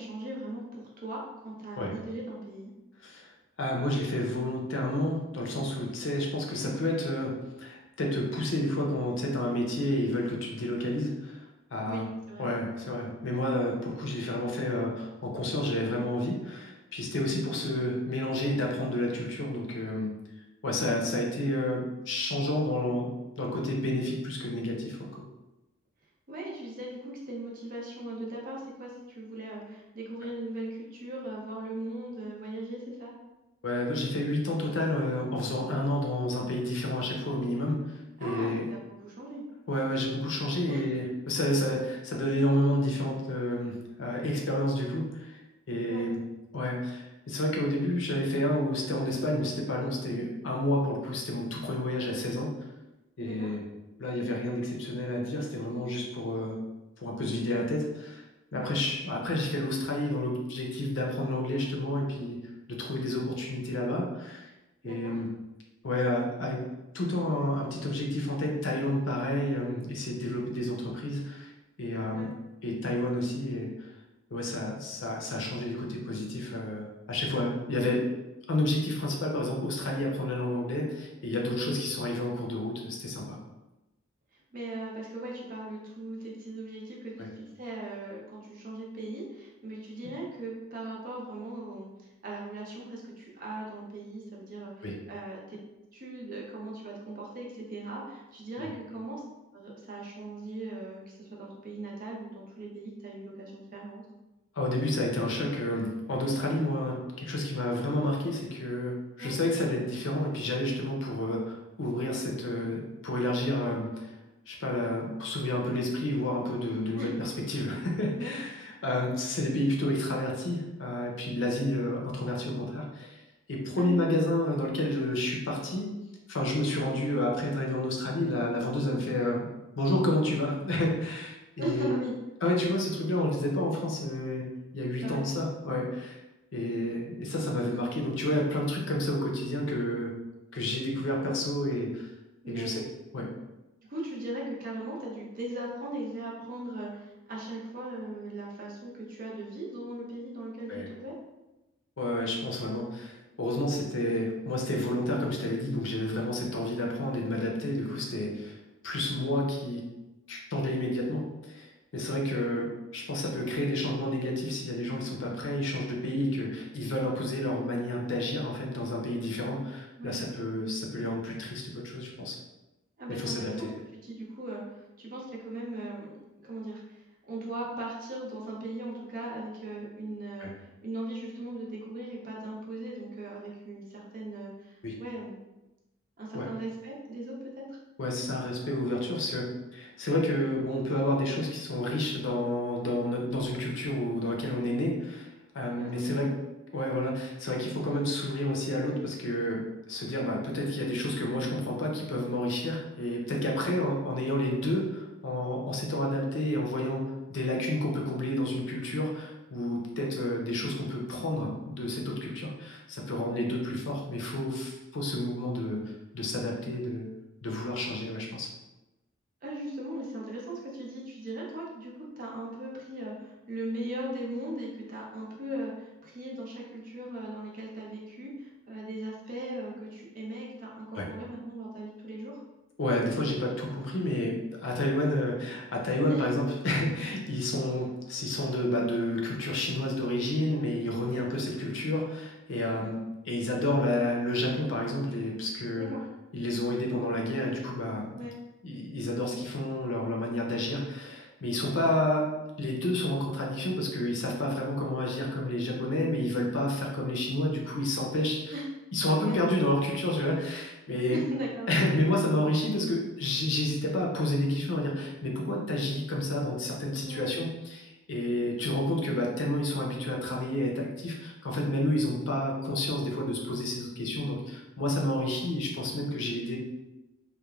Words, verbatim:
changé vraiment pour toi quand tu as Ouais. migré d'un pays? Ah, moi, je l'ai fait volontairement dans le sens où, tu sais, je pense que ça peut être, heu, peut-être poussé des fois quand, tu sais, tu as un métier et ils veulent que tu te délocalises. Ah, Oui, c'est vrai. ouais, c'est vrai. Mais moi, heu, pour le coup, j'ai vraiment fait, heu, en conscience, j'avais vraiment envie. Puis c'était aussi pour se mélanger, d'apprendre de la culture donc hem, ouais, ça ça a été, heu, changeant dans dans le côté bénéfique plus que négatif, ouais, quoi. Ouais et tu disais du coup que c'était une motivation, heu, de ta part, c'est quoi? C'est tu voulais, heu, découvrir de nouvelles cultures, heu, voir le monde, heu, voyager, c'est ça? Ouais, bah, j'ai fait huit ans total, heu, en faisant un an dans un pays différent à chaque fois au minimum Ah, donc et tu as beaucoup changé. ouais, ouais, j'ai beaucoup changé et ça ça ça donne énormément de différentes, hem, heu, expériences du coup et Ouais. ouais. Et c'est vrai qu'au début, j'avais fait un où c'était en Espagne, mais c'était pas long, c'était un mois pour le coup, c'était mon tout premier voyage à seize ans Mmh mh. et là, il y avait rien d'exceptionnel à dire, c'était vraiment juste pour, heu, pour un peu se vider la tête. Mais après ch après j'ai fait l'Australie dans l'objectif d'apprendre l'anglais justement et puis de trouver des opportunités là-bas et D'accord. mmh, ouais, a avec tout le temps un un petit objectif en tête. Thaïlande pareil, hem, essayer de développer des entreprises et hem Ouais. et Taïwan aussi et ouais, ça ça ça a changé du côté positif, heu, à chaque fois. Il y avait un objectif principal, par exemple Australie, apprendre la langue anglais et il y a d'autres choses qui sont arrivées en cours de route, c'était sympa. Mais heu, parce que ouais, tu parles de tous tes petits objectifs que tu te Ouais. fixais, heu, quand tu changeais de pays. Mais tu dirais que par rapport vraiment, à la relation presque que tu as dans le pays, ça veut dire, heu Oui. heu, tes habitudes, comment tu vas te comporter et cetera. Tu dirais Mmh. que comment ça ça a changé, heu, que ce soit dans ton pays natal ou dans tous les pays que tu as eu l'occasion de faire entre? Ah, au début, ça a été un choc, hem, en Australie, moi, quelque chose qui m'a vraiment marqué, c'est que je Ouais. savais que ça allait être différent et puis j'allais justement pour, heu, ouvrir cette, heu, pour élargir, hem, je sais pas, la pour s'ouvrir un peu l'esprit, voir un peu de de nouvelles perspectives. Hem, c'est des pays plutôt extravertis, heu, et puis l'Asie, heu, introvertie au contraire et Ah premier oui. magasin, heu, dans lequel je je suis parti, enfin, je me suis rendu, heu, après être arrivé en Australie, la la vendeuse, elle me fait, heu: «Bonjour, comment tu vas?» et Ah oui, ah ouais, tu vois, ce truc-là, on le faisait pas en France, heu, il y a c'est huit ans de vrai. ça, ouais et et ça, ça m'avait marqué donc tu vois, il y a plein de trucs comme ça au quotidien que que j'ai découvert perso et et que je sais. Mais Ouais. du coup, tu dirais que carrément, tu as dû désapprendre et réapprendre, heu, à chaque fois, heu, la façon que tu as de vivre dans le pays dans lequel tu te Ouais. trouvais? Ouais, ouais, je pense vraiment. Heureusement, c'était moi, c'était volontaire comme je t'avais dit, donc j'avais vraiment cette envie d'apprendre et de m'adapter. Du coup, c'était plus moi qui changeais immédiatement. Mais c'est vrai que je pense que ça peut créer des changements négatifs s'il y a des gens qui sont pas prêts, ils changent de pays et qu'ils veulent imposer leur manière d'agir, en fait, dans un pays différent. Là, ça Ouais. peut ça peut les rendre plus tristes qu'autre chose, je pense. Ah Mais mais il faut c'est intéressant s'adapter. ce que tu dis du coup, heu, tu penses qu'il y a quand même, hem, comment dire? On doit partir dans un pays en tout cas avec, heu, une, heu, Ouais. une envie justement de découvrir et pas d'imposer donc, heu, avec une certaine, heu, Oui. ouais, hem, un Ouais. certain respect des autres peut-être? Ouais, c'est un respect, ouverture, parce que c'est vrai que, bon, on peut avoir des choses qui sont riches dans dans notre dans une culture ou dans laquelle on est né, hem, mais c'est Personnellement. vrai que ouais, voilà, c'est vrai qu'il faut quand même s'ouvrir aussi à l'autre parce que se dire: «Bah, peut-être qu'il y a des choses que moi je comprends pas qui peuvent m'enrichir» et peut-être qu'après en en ayant les deux, en en s'étant adapté et en voyant des lacunes qu'on peut combler dans une culture ou peut-être, heu, des choses qu'on peut prendre de cette autre culture, ça peut rendre les deux plus forts, mais faut faut ce mouvement de de s'adapter, de de vouloir changer, ouais, je pense. Ah justement, mais c'est intéressant ce que tu dis. Tu dirais toi que du coup que tu as un peu pris, heu, le meilleur des mondes et que tu as un peu, heu, pris dans chaque culture, heu, dans lesquelles tu as vécu, heu, des aspects, heu, que tu aimais et que tu as Ouais. incorporés maintenant dans ta vie de tous les jours? Ouais, des fois, j'ai pas tout compris, mais à Taïwan, heu, à Taïwan, par exemple, ils sont ils sont de, bah, de culture chinoise d'origine, mais ils renient un peu cette culture et hem et ils adorent la le Japon, par exemple et parce qu'ils D'accord, les ont aidés pendant la guerre et du coup, bah, ouais. ils ils adorent ce qu'ils font, leur leur manière d'agir. Mais ils sont pas les deux sont en contradiction parce qu'ils savent pas vraiment comment agir comme les Japonais, mais ils veulent pas faire comme les Chinois, du coup, ils s'empêchent. Ils sont un peu Mmh. perdus dans leur culture, je dirais, mais D'accord. mais moi, ça m'a enrichi parce que j'hé j'hésitais pas à poser des questions, à dire: «Mais pourquoi tu agis comme ça dans certaines Ouais. situations?» et tu te rends compte que, bah, tellement ils sont habitués à travailler, à être actifs, qu'en fait, même eux, ils ont pas conscience des fois de se poser ces autres questions, donc moi, ça m'a enrichi et je pense même que j'ai aidé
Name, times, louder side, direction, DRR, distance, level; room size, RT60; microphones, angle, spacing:
voice 1, 0.0-2.7 6.6-6.7 11.8-12.5 26.3-33.1 38.2-39.4 40.7-40.8 45.9-46.0 53.2-53.6 58.5-58.7 64.8-65.2 72.1-72.3 81.5-81.7 84.5-91.9 92.2-95.6 95.9-99.2 99.5-104.0 109.2-109.3 116.9-117.1 118.1-118.3 123.8-124.0 126.9-127.0 131.6-132.1 135.0-135.2 142.4-142.8 143.9-151.1 156.7-156.9 170.0-170.2 173.0-173.7 174.0-185.4 186.2-187.8 195.8-196.4 203.6-203.7 210.0-210.1 213.3-213.4 219.4-232.4 236.1-236.3 241.1-241.3 245.8-246.1 248.1-248.3 258.5-258.7 259.2-259.4 261.1-261.7 267.1-267.3, right 1 dB, 45° right, -3 dB, 0.6 m, -39 dB
voice 2, 3.6-7.3 7.6-11.4 11.7-12.1 12.4-20.1 20.6-23.1 23.4-25.1 33.6-38.7 39.7-45.4 45.7-46.2 46.5-52.5 53.2-53.6 54.0-56.6 57.0-58.2 58.5-62.4 62.7-64.5 64.8-65.3 65.8-66.6 66.9-71.5 71.8-72.3 72.6-73.9 74.3-78.0 78.5-83.4 87.2-87.3 94.8-95.0 98.6-98.7 104.5-114.1 114.5-123.2 123.5-125.9 126.3-129.5 129.8-131.9 132.4-134.5 134.7-136.2 136.5-140.1 140.5-142.1 142.5-142.8 143.1-143.3 150.7-150.9 152.0-158.6 158.8-159.8 160.3-161.7 161.9-162.7 162.9-172.4 173.1-173.7 180.4-180.5 184.8-184.9 186.3-186.5 188.0-189.5 189.7-195.3 195.5-196.3 196.7-199.6 199.9-207.0 207.3-215.8 216.1-217.1 217.4-218.5 231.0-231.1 232.8-243.0 243.3-245.9 246.3-248.2 248.6-252.3 252.6-258.5 258.9-261.2 261.7-276.6, left 1 dB, 70° left, -1 dB, 0.5 m, -30 dB
2.9 x 2.2 x 2.3 m, 1.0 s
head